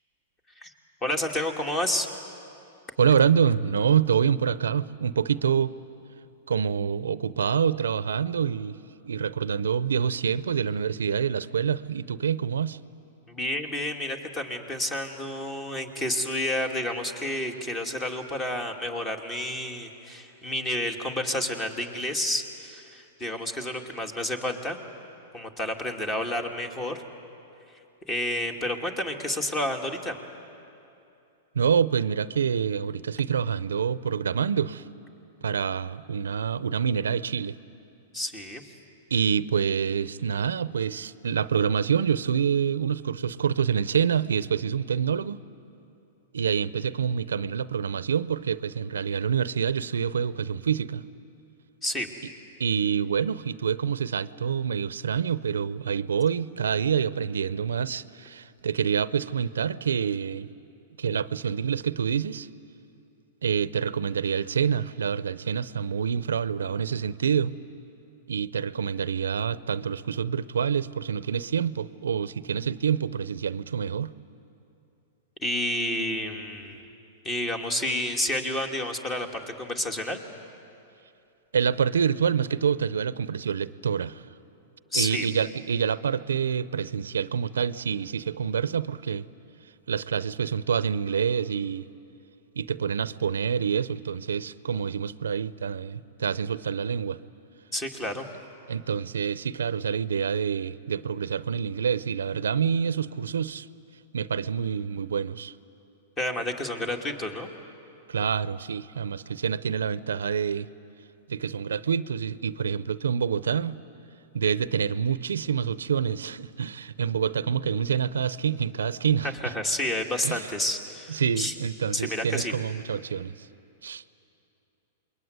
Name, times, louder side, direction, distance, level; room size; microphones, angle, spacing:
voice 1, 1.0-2.1 13.3-24.8 25.3-27.0 28.1-30.2 38.1-38.6 51.8-52.1 75.4-76.8 77.2-80.2 84.9-85.3 97.7-98.3 106.2-107.5 119.4-121.5 121.9-122.5, left 1 dB, 20° left, 2.5 m, -30 dB
voice 2, 3.0-5.7 6.5-8.8 9.1-12.8 31.5-34.8 35.4-37.6 39.1-45.4 46.3-51.0 52.6-60.5 61.0-62.5 63.4-67.5 68.3-74.1 81.5-84.2 84.9-89.3 89.9-91.9 92.6-97.2 98.7-103.7 104.1-105.5 108.1-110.7 111.3-113.7 114.3-119.5 120.2-120.5 121.1-123.3 123.8-124.0, right 7 dB, 90° right, 0.6 m, -27 dB
27.5 x 22.0 x 9.5 m
hypercardioid pair, 125°, 0 cm